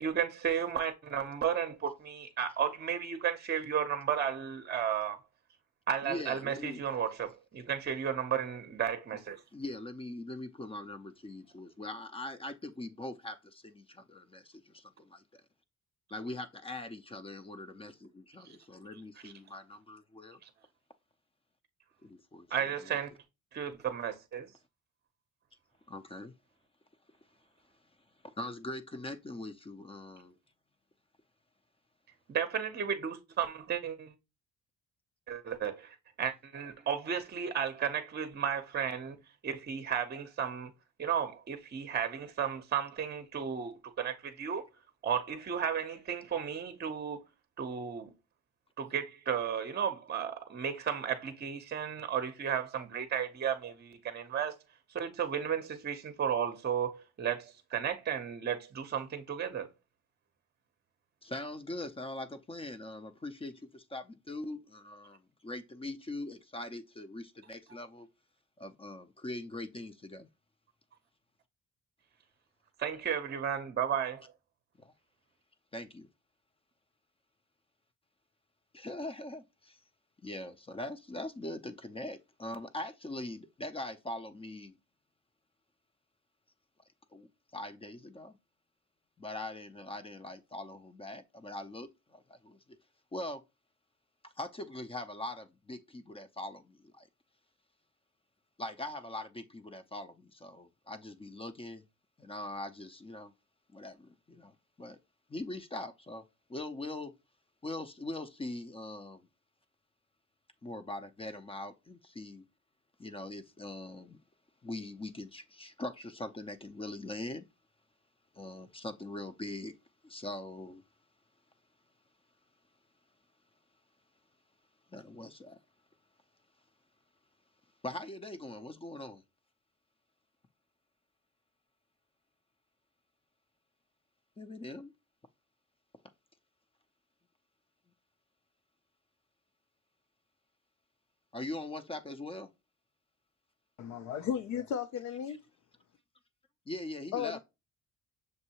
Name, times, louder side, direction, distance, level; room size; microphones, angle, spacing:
voice 1, 0.0-5.2 5.9-9.4 22.5-23.1 23.5-24.5 32.3-34.1 35.3-39.2 39.4-40.7 41.0-44.6 45.0-47.2 47.6-48.1 48.8-54.6 54.9-59.7 72.8-74.2, right 8 dB, 35° right, 0.7 m, -33 dB
voice 2, 6.0-6.8 9.5-15.4 16.1-20.4 22.0-22.5 22.8-22.9 25.9-26.3 28.2-30.4 61.2-68.1 68.6-70.3 74.8-74.9 75.7-76.1 78.7-79.8 80.2-84.8 87.1-88.4 89.2-92.6 93.1-93.4 94.2-97.1 98.6-101.8 102.2-103.3 103.7-105.0 105.3-106.2 106.5-107.1 107.6-109.3 110.6-112.5 113.0-114.2 114.6-117.5 118.3-119.8 120.0-120.8 124.9-125.6 127.8-129.2 134.4-134.9 141.3-142.5 146.7-147.4, left 2 dB, 20° left, 0.5 m, -42 dB
voice 3, 143.8-145.4 147.1-147.4, left 8 dB, 70° left, 0.5 m, -34 dB
6.5 x 2.6 x 2.8 m
cardioid pair, 90°, 30 cm